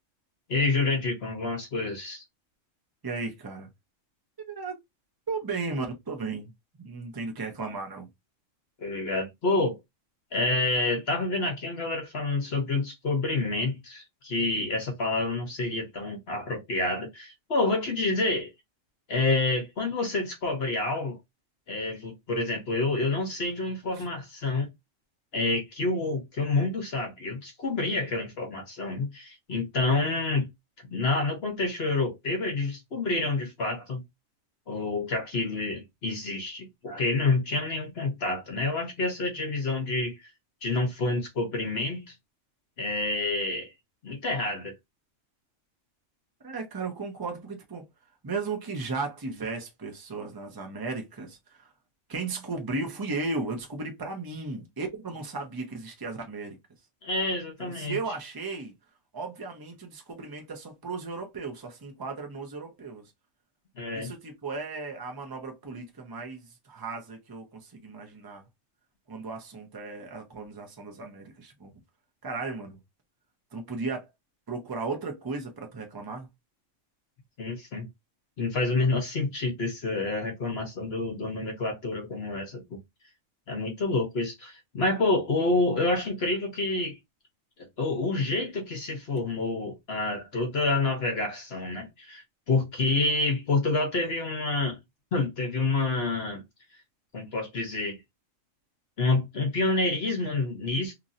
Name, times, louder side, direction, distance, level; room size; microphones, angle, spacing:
voice 1, 0.5-2.2 8.8-9.8 10.3-18.5 19.1-21.2 21.7-24.7 25.3-30.5 30.8-34.0 34.7-40.2 40.6-42.1 42.8-43.7 44.0-44.7 57.0-58.0 63.8-64.1 77.4-77.9 78.4-82.8 83.5-87.0 87.8-94.8 95.1-96.4 97.1-98.0 99.0-100.9, left 2 dB, 55° left, 1.1 m, -28 dB
voice 2, 3.0-3.7 4.4-4.8 5.3-6.5 6.8-8.1 23.9-24.1 46.4-47.9 48.2-51.7 52.1-56.6 57.6-58.7 59.1-63.0 63.9-68.4 69.1-71.7 72.2-72.8 73.5-74.1 74.5-76.3, right 3 dB, 20° right, 0.7 m, -35 dB
3.0 x 2.6 x 2.5 m
omnidirectional pair, 1.3 m